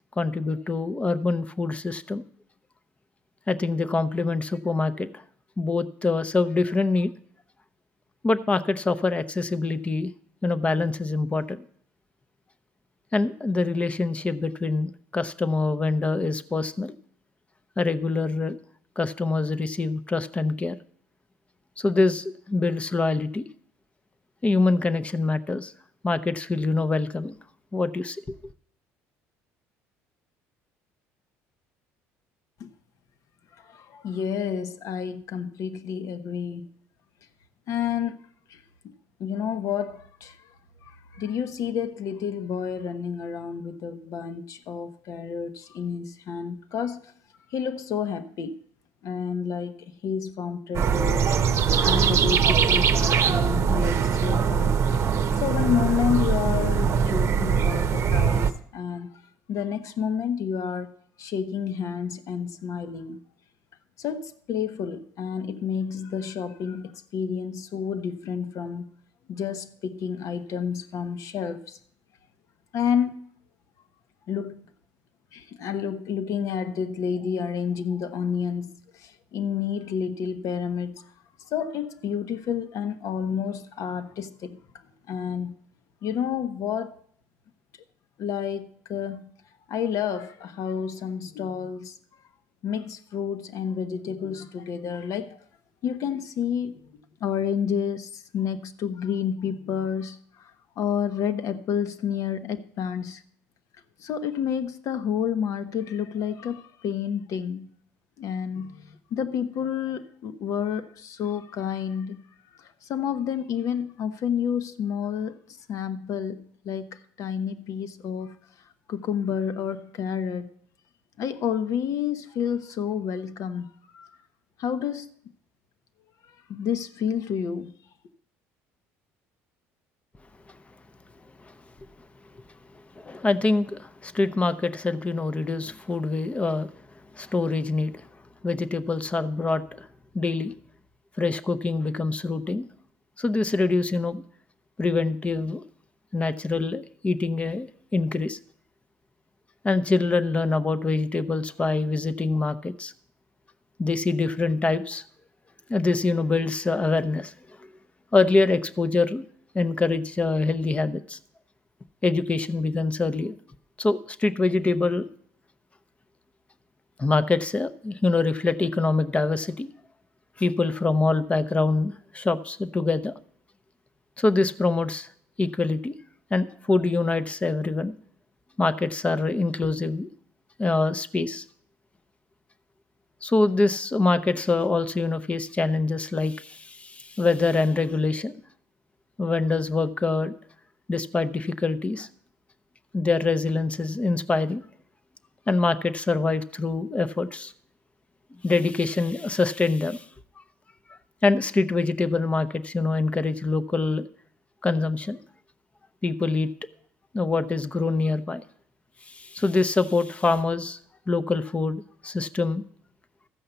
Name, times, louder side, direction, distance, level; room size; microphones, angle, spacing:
voice 1, 0.2-2.2 3.5-5.2 5.6-7.1 8.2-10.1 10.4-11.7 13.1-16.9 17.8-18.6 19.0-20.8 21.8-23.5 24.4-25.7 26.0-27.4 27.7-28.2 133.0-136.7 137.2-138.0 138.4-139.9 140.1-140.5 141.2-142.7 143.2-144.2 144.8-145.6 146.1-148.4 149.6-152.9 153.8-155.0 155.7-157.3 158.1-159.2 159.5-161.2 162.0-163.4 163.8-165.1 167.0-169.7 170.4-173.1 174.2-175.1 175.4-175.9 176.3-177.9 178.6-180.1 180.6-181.4 183.2-188.3 189.2-190.3 190.9-192.1 192.9-194.6 195.5-197.5 198.4-200.0 200.9-204.1 204.6-205.2 206.0-206.5 207.1-208.4 209.1-210.8 211.1-212.6, left 3 dB, 20° left, 0.8 m, -25 dB
voice 2, 33.5-36.7 37.7-38.2 38.5-38.9 39.2-40.5 40.8-47.1 47.5-48.6 49.0-49.7 50.0-51.4 51.8-55.0 55.4-59.1 59.5-60.9 61.2-63.2 64.0-68.9 69.3-71.8 72.7-73.2 74.3-74.7 75.3-81.1 81.5-85.6 86.0-86.9 88.2-89.3 89.7-92.0 92.6-95.4 95.8-96.8 97.2-103.2 104.0-107.7 108.2-112.2 112.6-118.4 118.9-120.5 121.2-124.1 124.6-125.1 126.5-127.7, left 8 dB, 60° left, 1.0 m, -30 dB
sound 1, 50.7-58.5, right 7 dB, 45° right, 0.8 m, -22 dB
13.5 x 5.5 x 8.0 m
supercardioid pair, 85°, 6 cm